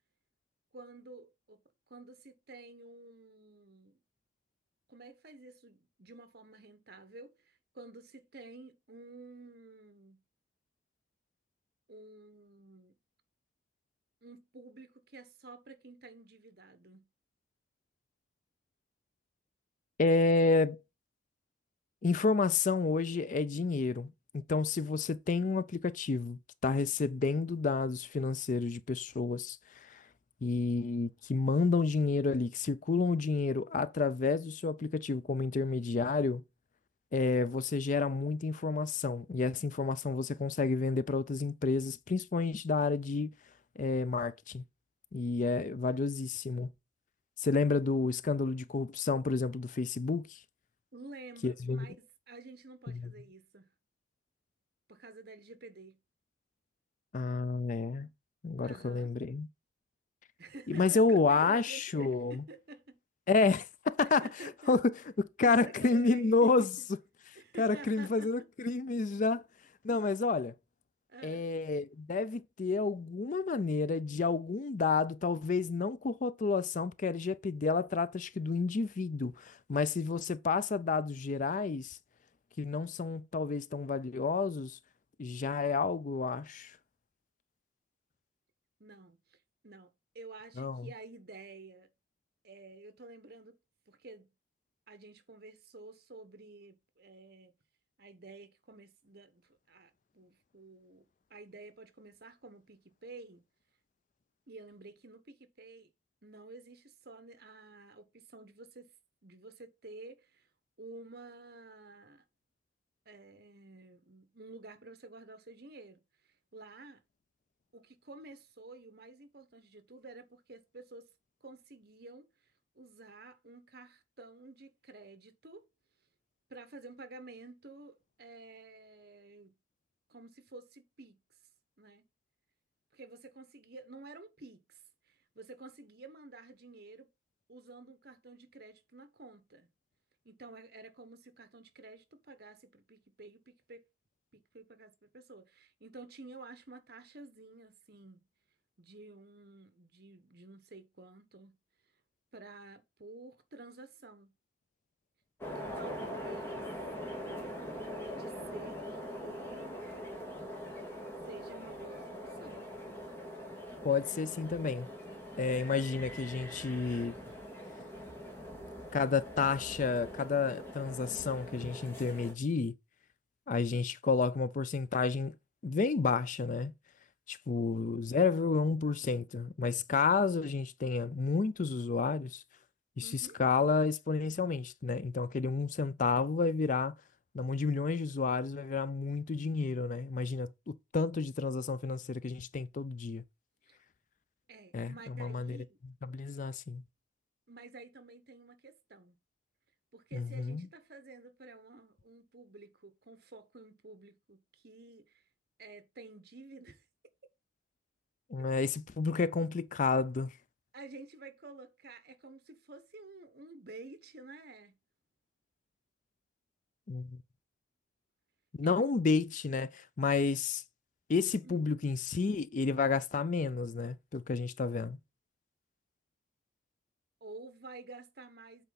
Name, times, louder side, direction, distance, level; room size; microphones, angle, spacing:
voice 1, 0.7-1.6 1.9-4.0 4.9-10.2 11.9-12.9 14.2-17.1 50.9-53.7 54.9-56.0 58.6-59.1 60.4-63.0 63.3-63.5 64.0-64.8 65.4-66.9 67.3-68.3 69.9-70.1 71.1-71.5 88.8-89.4 89.6-91.9 92.4-93.6 93.9-94.3 94.9-97.5 98.0-101.0 101.3-103.4 104.5-105.9 106.2-108.9 109.2-110.5 110.8-112.2 113.0-116.0 116.5-117.0 117.7-121.1 121.4-122.3 122.7-125.7 126.5-129.5 130.1-131.2 131.8-132.0 132.9-134.8 135.1-137.1 137.5-139.7 140.2-143.8 144.3-148.2 148.8-151.6 152.3-154.3 155.4-156.7 157.9-159.8 161.2-162.7 183.0-183.4 193.7-193.8 194.5-195.8 197.5-199.1 199.9-205.2 205.6-206.8 208.5-208.6 210.7-214.8 218.6-218.7 221.4-221.8 227.2-228.6, right 3 dB, 55° right, 1.1 m, -51 dB
voice 2, 20.0-20.8 22.0-24.1 24.5-30.0 30.4-36.4 37.1-43.3 43.8-44.6 45.1-46.7 47.4-50.4 51.4-51.9 52.9-53.1 57.1-58.1 58.4-59.5 60.7-62.4 63.3-64.9 65.2-66.7 67.6-69.4 69.8-70.5 71.2-82.0 82.6-84.8 85.2-86.8 90.6-90.9 163.8-164.9 165.4-167.1 168.9-172.7 173.5-175.3 175.6-176.7 177.3-182.4 183.0-186.9 187.3-193.2 194.7-195.6 196.0-196.8 200.1-200.7 208.3-210.3 216.9-217.2 218.6-220.6 221.1-225.0, left 4 dB, 40° left, 0.4 m, -30 dB
sound 1, 155.4-172.3, equal, 10° left, 2.0 m, -43 dB
8.0 x 4.4 x 4.0 m
head